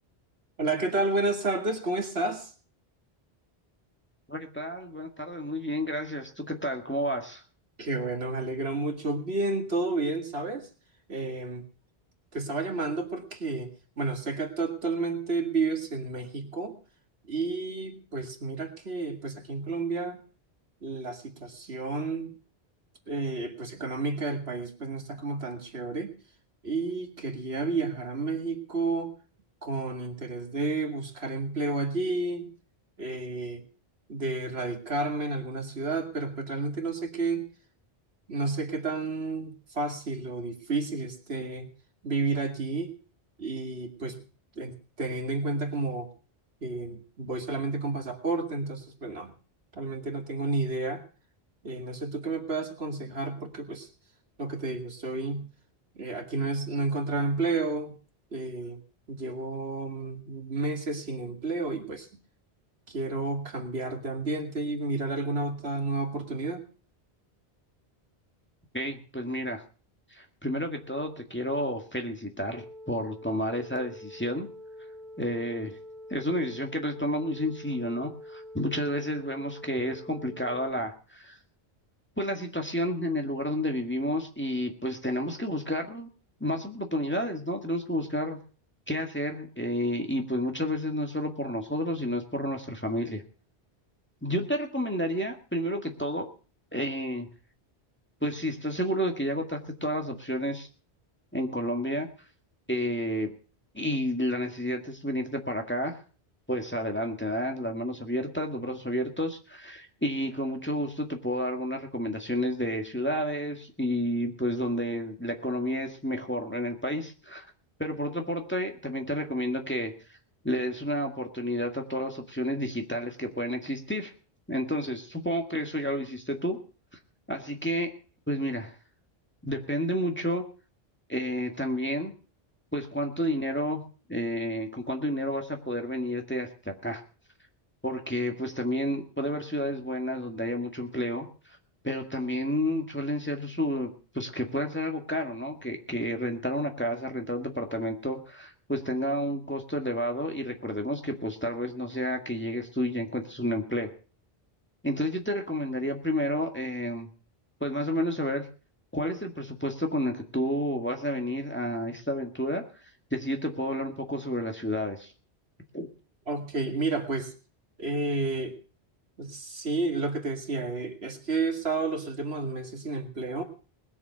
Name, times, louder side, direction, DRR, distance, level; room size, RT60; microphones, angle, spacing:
voice 1, 0.6-2.5 7.8-10.7 11.1-11.6 12.3-16.8 17.3-20.2 20.8-22.3 23.1-26.1 26.6-29.1 29.6-32.5 33.0-33.6 34.1-37.5 38.3-41.7 42.0-42.9 43.4-44.2 44.6-46.1 46.6-49.3 49.8-51.0 51.6-53.9 54.4-55.5 56.0-58.0 58.3-58.8 59.1-62.1 62.9-66.6 166.3-167.3 167.8-168.6 169.2-173.4, right 3 dB, 70° right, 5 dB, 2.3 m, -31 dB
voice 2, 4.3-7.4 68.7-69.6 70.1-74.5 75.2-75.8 76.1-81.4 82.2-86.1 86.4-88.4 88.9-93.2 94.2-96.3 96.7-97.3 98.2-100.7 101.3-102.1 102.7-103.3 103.7-106.0 106.5-117.5 117.8-119.9 120.4-124.1 124.5-126.6 127.3-127.9 128.3-128.8 129.4-130.4 131.1-132.1 132.7-133.8 134.1-137.0 137.8-141.3 141.8-153.9 154.8-157.1 157.6-158.5 158.9-162.6 163.1-165.1 165.7-165.9, equal, 10° left, 3 dB, 1.9 m, -30 dB
sound 1, 72.5-80.7, left 1 dB, 55° left, 8.2 m, -46 dB
20.5 x 7.2 x 6.7 m, 0.38 s
omnidirectional pair, 1.1 m